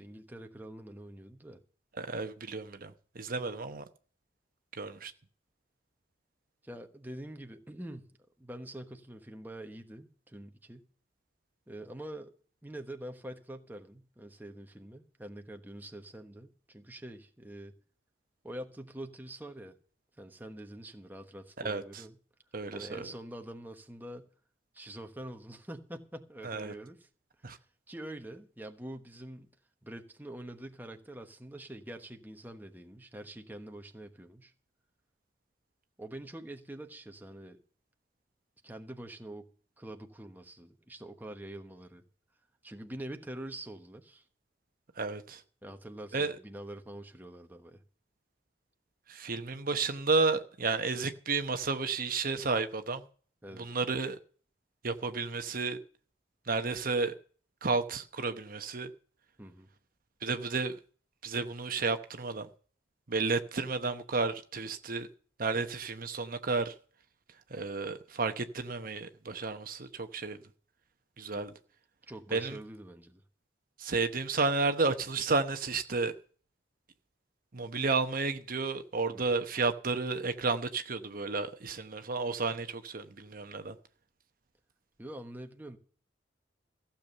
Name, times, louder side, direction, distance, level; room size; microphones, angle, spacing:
voice 1, 0.0-1.6 6.6-8.1 8.4-10.9 11.7-12.3 12.6-17.7 18.4-19.8 20.2-22.2 22.7-24.3 24.7-27.1 27.4-29.5 29.8-34.5 36.0-37.6 38.6-39.5 39.8-42.0 42.6-44.2 45.6-47.8 53.4-53.7 59.4-59.7 72.1-73.2 79.1-79.3 85.0-85.8, right 1 dB, 10° right, 1.2 m, -45 dB
voice 2, 2.0-3.9 4.8-5.1 21.6-22.0 22.5-23.1 26.4-26.7 27.4-27.6 45.0-45.4 46.1-46.4 49.1-53.0 53.6-54.2 54.8-55.8 56.5-57.1 57.6-58.9 60.2-60.8 61.2-62.5 63.1-65.1 65.4-66.7 67.5-70.4 71.2-71.5 72.3-72.6 73.8-76.1 77.5-83.7, right 4 dB, 55° right, 1.0 m, -32 dB
15.5 x 7.2 x 6.7 m
head